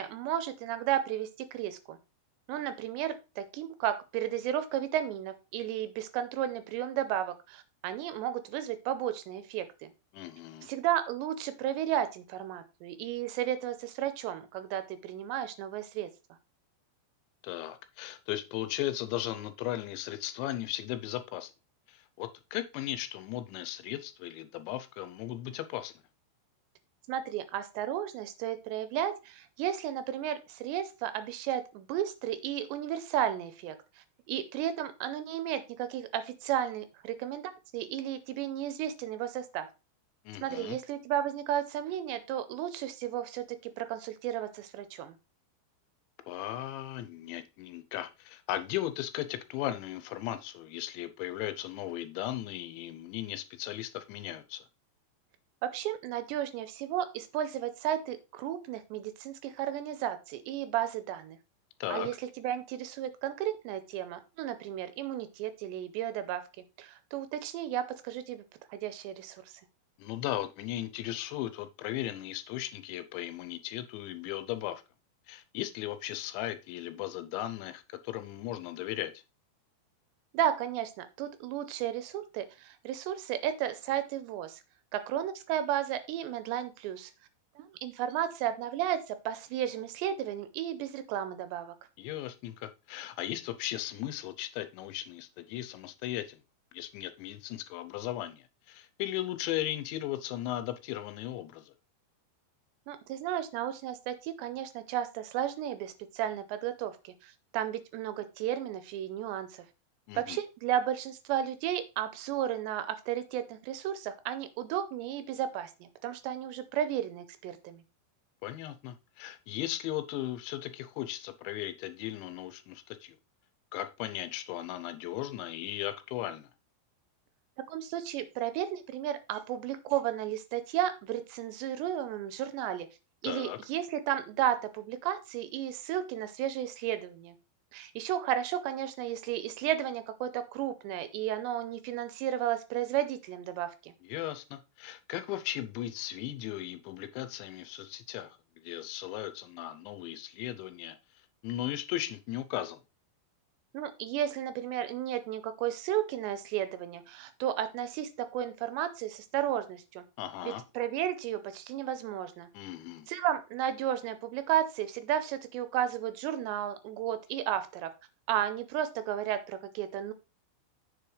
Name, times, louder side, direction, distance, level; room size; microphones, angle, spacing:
voice 1, 0.0-2.0 2.5-9.9 10.6-16.1 27.1-33.8 34.3-39.7 40.4-45.2 55.6-61.4 61.9-66.4 66.8-68.4 68.7-69.4 80.3-84.6 84.9-87.1 87.6-91.7 102.9-109.6 110.1-117.8 127.6-132.9 133.2-137.4 137.7-143.9 153.7-160.0 160.4-162.5 163.1-167.9 168.3-170.1, right 11 dB, 85° right, 2.9 m, -33 dB
voice 2, 10.1-10.7 17.4-21.5 21.9-25.9 40.3-40.8 46.3-54.6 61.8-62.1 70.0-74.8 75.3-79.2 92.0-96.4 96.7-101.7 110.1-110.4 118.4-123.2 123.7-126.5 133.2-133.6 144.0-151.0 151.4-152.8 160.2-160.6 162.5-163.1, left 13 dB, 85° left, 3.0 m, -37 dB
7.7 x 6.9 x 3.2 m
omnidirectional pair, 5.3 m